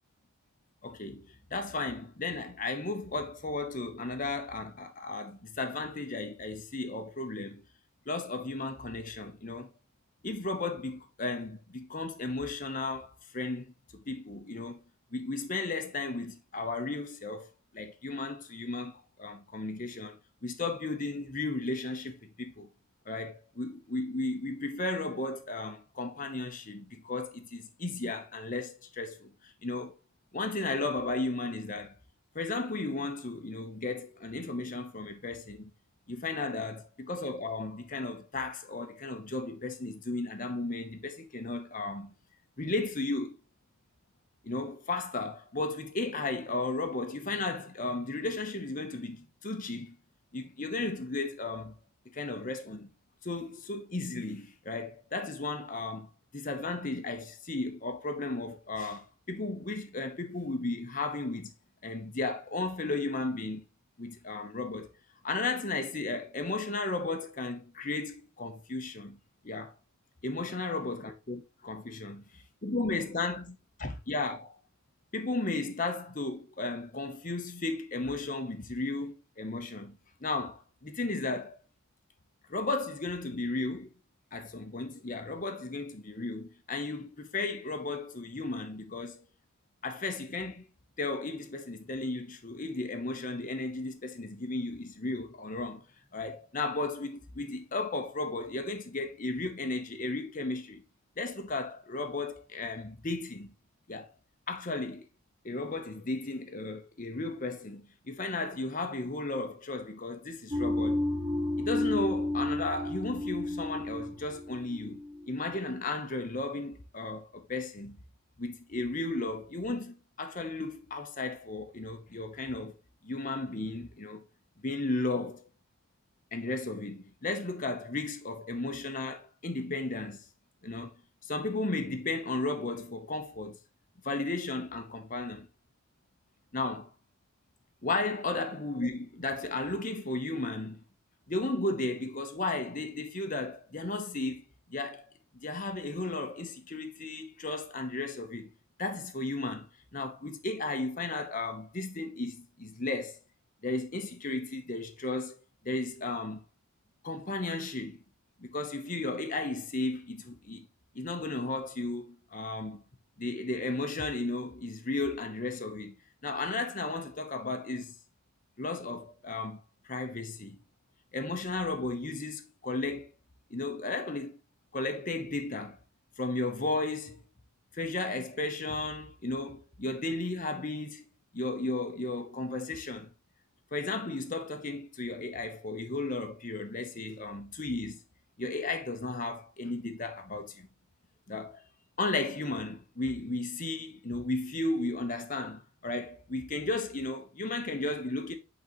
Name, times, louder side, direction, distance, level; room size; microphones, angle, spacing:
voice 1, 0.8-7.6 8.1-9.7 10.2-14.8 15.1-17.5 17.7-22.7 23.1-30.0 30.3-32.0 32.3-35.7 36.1-42.1 42.6-43.4 44.4-50.0 50.3-51.8 52.1-52.9 53.2-61.5 61.8-63.6 64.0-64.9 65.2-69.7 70.2-72.2 72.6-73.5 73.8-74.5 75.1-81.6 82.5-83.9 84.3-89.3 89.8-90.7 91.0-95.8 96.1-100.8 101.2-103.5 103.9-104.1 104.5-105.1 105.4-111.0 111.6-118.0 118.4-122.7 123.0-124.2 124.6-125.5 126.3-130.2 130.6-130.9 131.2-133.6 134.0-135.5 136.5-136.9 137.8-140.8 141.3-144.4 144.7-145.1 145.3-148.5 148.8-153.2 153.6-156.4 157.0-158.0 158.4-160.7 160.9-162.8 163.2-165.9 166.2-168.0 168.6-170.6 171.1-173.1 173.5-174.4 174.7-175.8 176.2-177.2 177.7-181.1 181.3-183.1 183.7-188.0 188.4-190.7 191.3-191.6 192.0-198.4, left 2 dB, 40° left, 0.9 m, -34 dB
sound 1, 110.5-115.5, left 2 dB, 20° right, 0.7 m, -32 dB
8.1 x 4.0 x 3.1 m
head